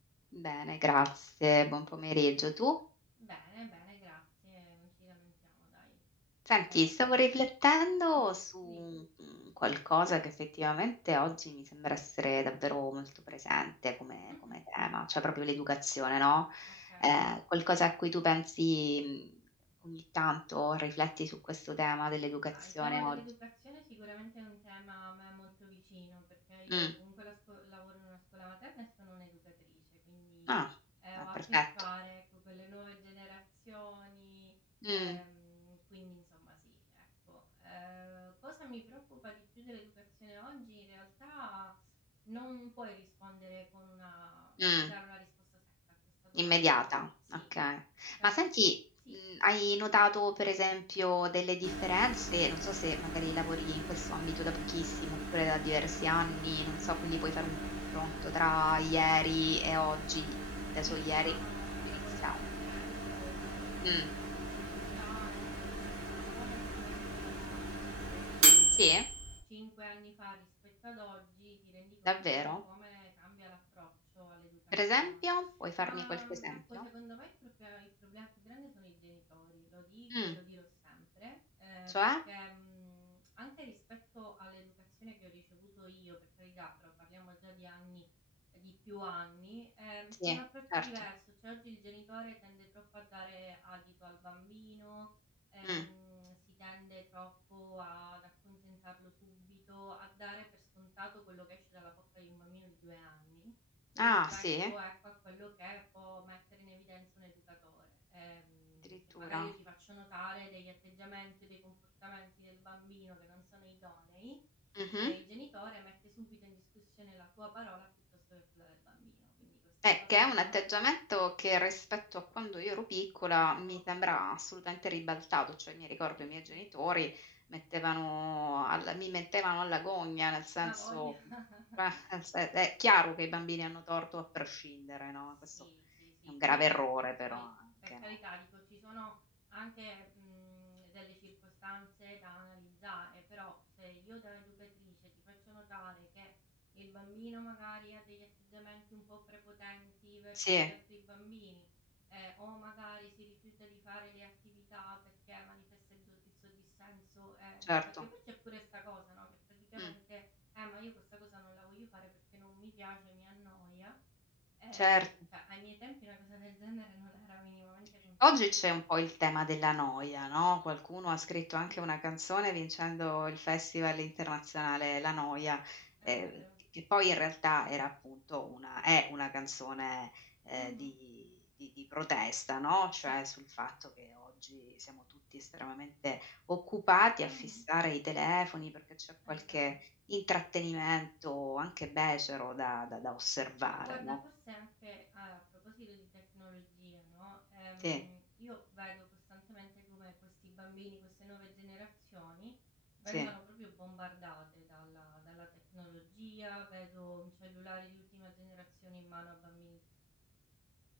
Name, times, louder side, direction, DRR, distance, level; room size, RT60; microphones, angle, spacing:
voice 1, 0.3-2.8 6.5-14.3 14.7-19.3 19.8-23.2 26.7-26.9 30.5-30.7 31.5-31.6 34.8-35.2 44.6-44.9 46.3-48.7 49.1-60.3 60.7-61.3 61.9-62.3 63.8-64.1 68.8-69.1 72.0-72.6 74.7-76.0 76.4-76.8 80.1-80.4 81.9-82.2 90.2-90.4 90.7-90.8 95.6-95.8 104.0-104.7 108.9-109.5 114.8-115.1 119.8-130.7 131.0-131.1 131.8-135.3 136.3-137.5 137.9-138.0 150.4-150.7 157.7-157.8 159.8-159.9 164.8-165.1 168.2-176.3 176.9-180.9 181.6-185.0 185.3-187.4 187.7-188.7 189.0-189.7 190.1-194.2 197.8-198.0 203.1-203.3, left 3 dB, 15° left, 6 dB, 0.4 m, -33 dB
voice 2, 3.2-6.0 6.7-6.9 8.1-8.2 8.6-8.9 14.3-14.6 16.7-17.2 22.5-30.5 31.0-34.6 34.9-41.7 42.2-45.5 46.2-46.8 47.3-47.5 48.2-48.4 49.1-49.2 60.8-69.0 69.5-74.6 75.0-75.2 75.8-81.9 82.3-84.7 85.0-88.0 88.5-91.2 91.4-95.1 95.5-103.5 104.0-111.7 112.0-114.4 115.0-117.9 118.1-119.7 120.0-120.6 123.4-123.8 126.2-126.7 130.6-132.1 135.4-136.8 137.3-137.5 137.8-139.2 139.5-145.0 145.3-146.3 146.7-151.6 152.1-155.0 155.3-160.2 160.5-164.0 164.6-165.1 165.3-168.2 171.7-171.8 176.0-176.6 180.5-180.9 183.1-183.2 187.2-187.6 189.2-189.8 193.7-202.5 203.0-209.8, right 1 dB, 20° right, -6 dB, 1.0 m, -53 dB
Microwave oven, 51.6-69.4, right 2 dB, 65° right, 1.0 m, -35 dB
3.1 x 3.0 x 3.2 m, 0.33 s
head